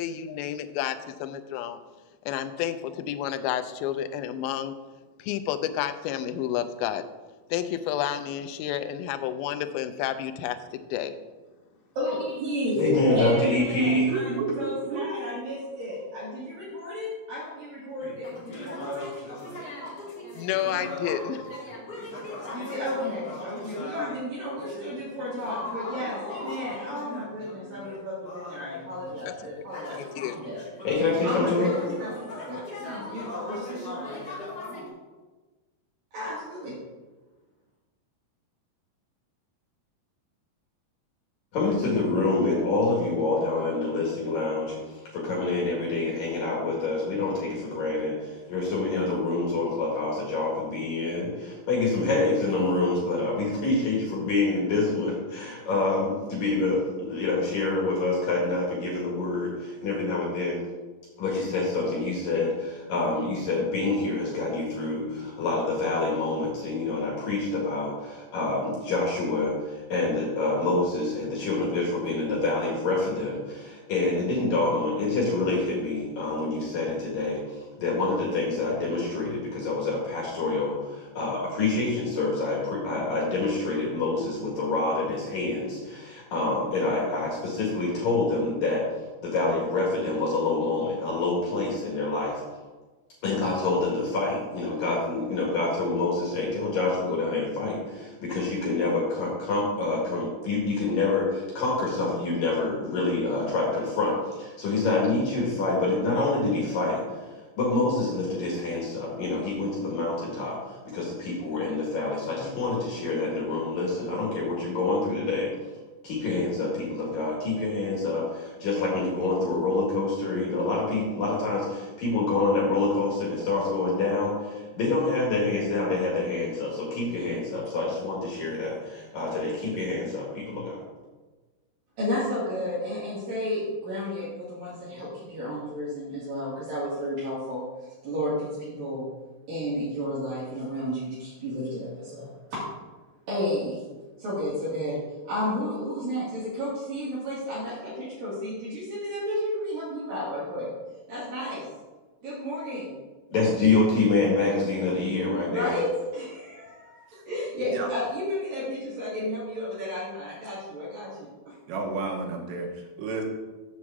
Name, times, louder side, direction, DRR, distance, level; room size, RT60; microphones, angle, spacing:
voice 1, 0.0-1.8 2.3-4.7 5.2-7.0 7.5-11.1 20.1-21.4 29.2-29.5 29.9-30.4, left 11 dB, 85° left, 9 dB, 2.1 m, -30 dB
voice 2, 12.0-12.8 13.1-19.2 22.5-29.9 30.2-30.6 31.2-32.1 32.5-34.0 36.1-36.8 132.0-137.6 138.0-139.1 139.5-142.6 143.3-143.8 144.2-145.0 145.2-150.7 151.1-151.7 152.2-153.0 155.5-161.5, equal, 60° right, -9 dB, 3.6 m, -32 dB
voice 3, 12.8-14.1 30.8-31.7 41.5-60.6 61.2-88.8 89.2-92.4 93.2-107.2 107.6-115.5 116.0-130.8 153.3-155.7, left 3 dB, 60° left, -4 dB, 3.0 m, -27 dB
voice 4, 14.0-15.1 157.1-157.2 157.7-157.9 161.7-163.2, right 3 dB, 85° right, 1 dB, 3.5 m, -31 dB
sound 1, 18.0-24.2 24.5-34.9, left 2 dB, 35° left, 1.6 m, -39 dB
7.4 x 4.7 x 7.1 m, 1.2 s
omnidirectional pair, 4.9 m